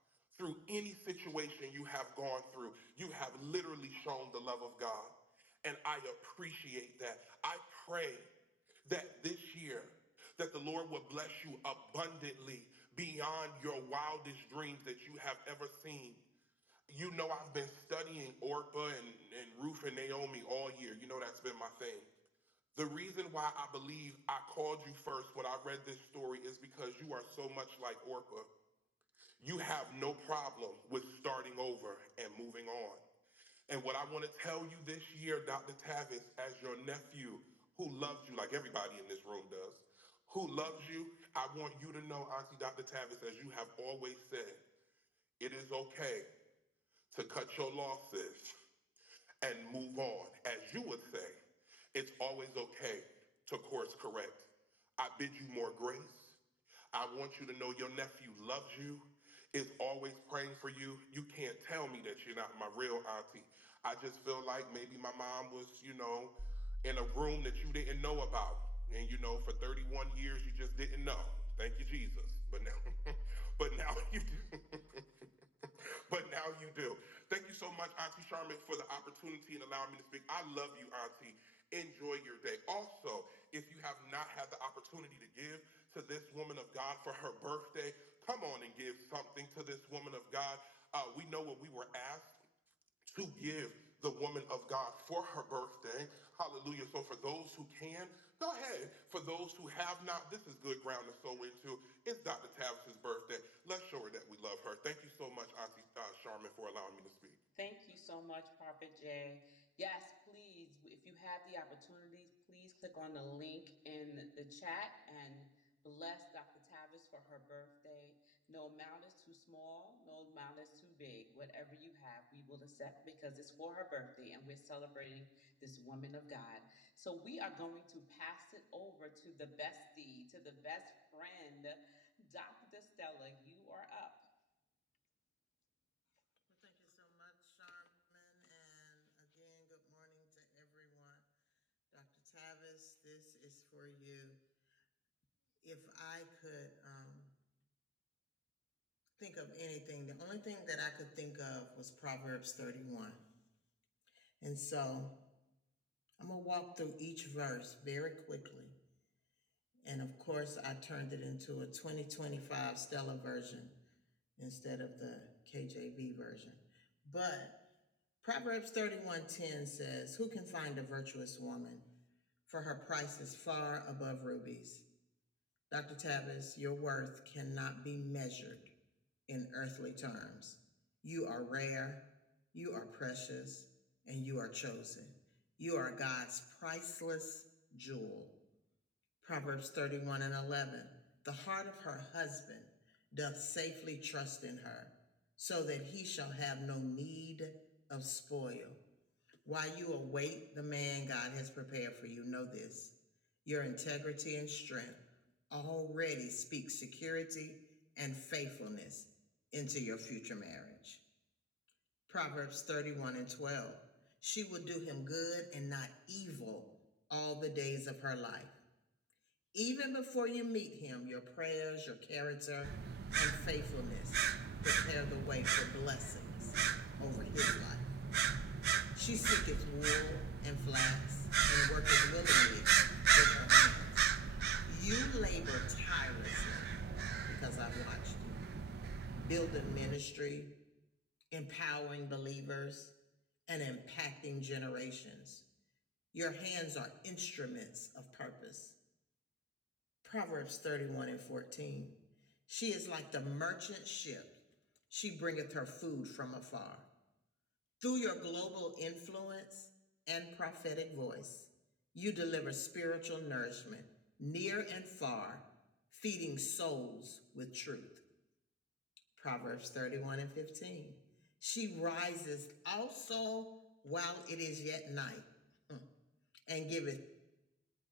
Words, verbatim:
Through any situation you have gone through, you have literally shown the love of God. And I appreciate that. I pray that this year, that the Lord will bless you abundantly beyond your wildest dreams that you have ever seen. You know, I've been studying Orpah and, and Ruth and Naomi all year. You know, that's been my thing. The reason why I believe I called you first when I read this story is because you are so much like Orpah. You have no problem with starting over and moving on. And what I want to tell you this year, Doctor Tavis, as your nephew who loves you like everybody in this room does, who loves you, I want you to know, Auntie Doctor Tavis, as you have always said, it is okay to cut your losses and move on. As you would say, it's always okay to course correct. I bid you more grace. I want you to know your nephew loves you, is always praying for you. You can't tell me that you're not my real auntie. I just feel like maybe my mom was, you know, in a room that you didn't know about. And, you know, for thirty-one years, you just didn't know. Thank you, Jesus. But now, but now you do. But now you do. Thank you so much, Auntie Charmin, for the opportunity and allowing me to speak. I love you, Auntie. Enjoy your day. Also, if you have not had the opportunity to give to this woman of God for her birthday, come on and give something to this woman of God. Uh, we know what we were asked to give the woman of God for her birthday. Hallelujah. So for those who can, go ahead. For those who have not, this is good ground to sow into. It's Doctor Tavis's birthday. Let's show her that we love her. Thank you so much, Auntie uh, Charmin, for allowing me to speak. Thank you so much, Prophet Jay. Yes, please, if you have the opportunities, please click on the link in the chat and bless Doctor Tavis for her birthday. No amount is too small, no amount is too big. Whatever you have, we will accept because it's for her birthday and we're celebrating this woman of God. So we are going to pass it over to the bestie, to the best friend. Doctor Stella, you are up. Well, thank you so much, Charmin. And again, good morning to everyone. Doctor Tavis, this is for you. If I could um, think of anything, the only thing that I could think of was Proverbs thirty-one. And so I'm going to walk through each verse very quickly. And of course, I turned it into a twenty twenty-five Stella version instead of the K J V version. But Proverbs thirty-one ten says, "Who can find a virtuous woman? For her price is far above rubies." Doctor Tavis, your worth cannot be measured in earthly terms. You are rare, you are precious, and you are chosen. You are God's priceless jewel. Proverbs thirty-one and eleven, "The heart of her husband doth safely trust in her, so that he shall have no need of spoil." While you await the man God has prepared for you, know this: your integrity and strength already speak security and faithfulness into your future marriage. Proverbs thirty-one and twelve, "She will do him good and not evil all the days of her life." Even before you meet him, your prayers, your character, and faithfulness prepare the way for blessings over his life. "She seeketh wool and flax and worketh willingly with her hands. You labor tirelessly because I've watched you, building ministry, empowering believers, and impacting generations. Your hands are instruments of purpose." Proverbs thirty-one and fourteen, "She is like the merchant ship. She bringeth her food from afar." Through your global influence and prophetic voice, you deliver spiritual nourishment near and far, feeding souls with truth. Proverbs thirty-one and fifteen, "She rises also while it is yet night, and giveth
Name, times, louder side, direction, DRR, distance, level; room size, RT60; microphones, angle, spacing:
voice 1, 0.3-5.1 5.4-8.3 8.8-9.9 10.2-16.2 16.7-22.1 22.8-28.5 29.2-33.0 33.3-37.4 37.8-44.6 45.4-46.3 47.1-48.7 49.0-53.0 53.5-54.3 55.0-56.4 56.7-68.6 68.9-75.3 75.6-92.3 93.1-93.7 94.0-107.4, right 1 dB, 10° right, 7 dB, 0.8 m, -46 dB
sound 1, 66.4-74.4, equal, 85° right, 2.3 m, -41 dB
voice 2, 107.5-115.5 115.8-130.8 131.1-134.1, left 3 dB, 45° left, 5 dB, 1.3 m, -52 dB
voice 3, 137.0-137.3 137.6-137.9 138.1-138.9 139.4-139.7 139.9-140.2 140.6-141.2 141.9-142.0 142.3-144.3 145.6-147.3 149.2-153.2 154.4-155.1 156.2-158.7 159.8-163.7 164.4-166.5 167.0-167.5 168.2-171.8 172.5-174.8 175.7-178.6 179.3-180.6 181.0-182.0 182.5-183.6 184.0-185.1 185.6-187.4 187.7-188.3 189.2-190.9 191.2-192.7 193.1-194.9 195.4-197.5 197.9-198.8 199.5-202.9 203.5-205.0 205.5-207.5 208.0-209.0 209.5-211.0 212.1-213.8 214.2-216.6 217.1-218.5 219.5-222.7 223.1-224.2 224.6-226.5 227.0-227.8 228.9-232.7 233.1-234.0 234.7-236.7 237.3-238.4 239.1-240.5 241.3-242.9 243.5-245.4 246.1-248.7 250.0-251.9 252.5-254.2 254.9-256.8 257.8-259.7 260.1-261.4 261.9-263.8 264.2-265.4 265.9-267.9 269.2-270.9 271.4-273.5 273.8-275.2 275.7-275.8 276.5-277.0, left 3 dB, 85° left, 6 dB, 1.1 m, -43 dB
sound 2, 222.6-240.0, right 7 dB, 60° right, 0.5 m, -35 dB
28.5 x 19.5 x 2.6 m, 0.94 s
head